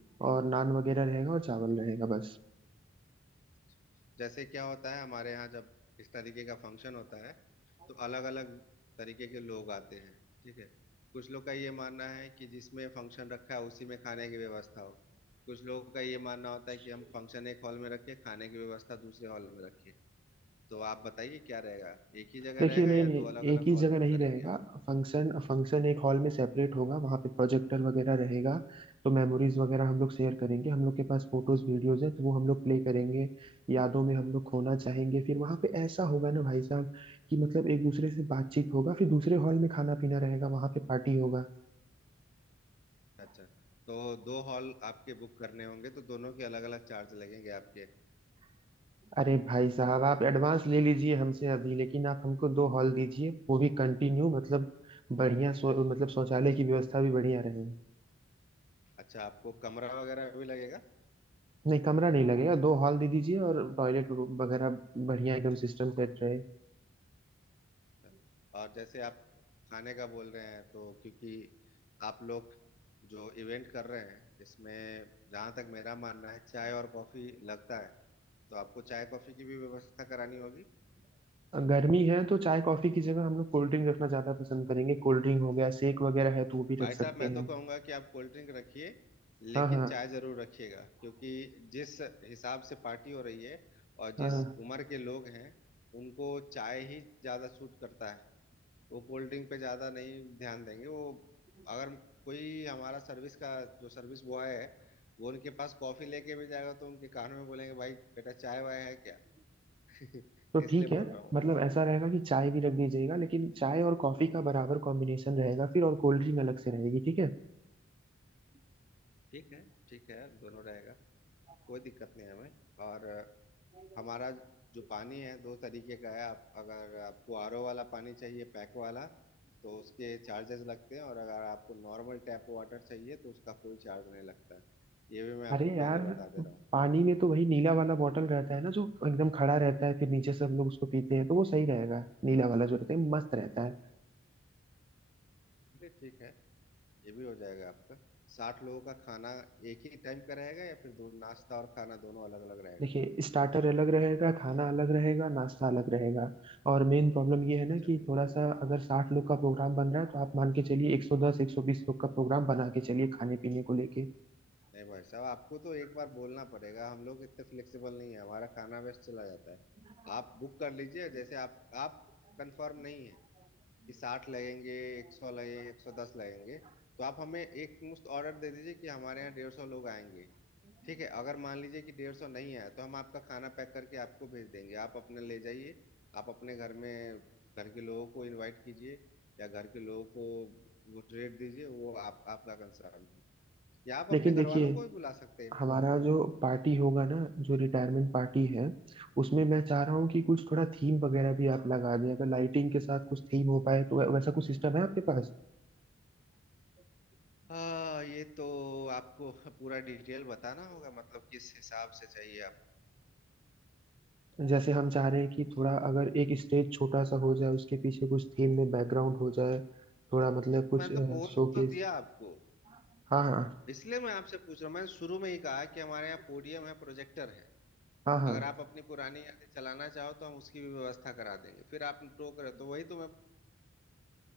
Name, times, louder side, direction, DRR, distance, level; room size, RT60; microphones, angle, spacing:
voice 1, 0.2-2.4 22.6-41.5 49.2-57.7 61.6-66.4 81.5-86.9 87.2-87.5 89.5-89.9 94.2-94.5 110.5-117.3 123.8-123.9 135.5-136.5 136.7-143.7 152.8-164.1 194.1-194.8 195.5-205.3 214.4-219.6 220.1-221.7 223.1-223.5 228.1-228.4, right 3 dB, 25° right, 16 dB, 0.4 m, -29 dB
voice 2, 4.2-5.7 6.0-7.4 7.9-8.6 9.0-10.2 10.4-10.7 11.1-15.0 15.5-19.7 20.7-24.0 24.4-24.5 43.2-43.5 43.9-47.9 59.1-60.8 68.0-68.1 68.5-69.1 69.7-71.5 72.0-72.4 73.0-77.9 78.5-80.7 86.8-88.9 89.4-93.6 94.0-95.5 95.9-98.2 98.9-101.2 101.7-102.0 102.3-104.7 105.2-109.2 109.9-110.2 110.6-111.3 119.3-121.0 121.7-122.5 122.8-123.3 124.0-124.4 124.7-129.1 129.6-134.6 135.1-136.6 145.7-146.3 147.0-148.0 148.3-152.9 158.0-158.3 164.7-169.6 170.1-171.9 172.4-173.2 173.9-176.6 177.0-180.3 180.8-185.7 186.1-187.2 187.6-189.0 189.4-190.6 190.9-193.1 193.8-195.7 207.5-212.5 220.7-222.4 223.7-227.4 228.3-233.1, left 4 dB, 40° left, 15 dB, 0.6 m, -42 dB
14.5 x 10.0 x 7.6 m, 0.93 s
head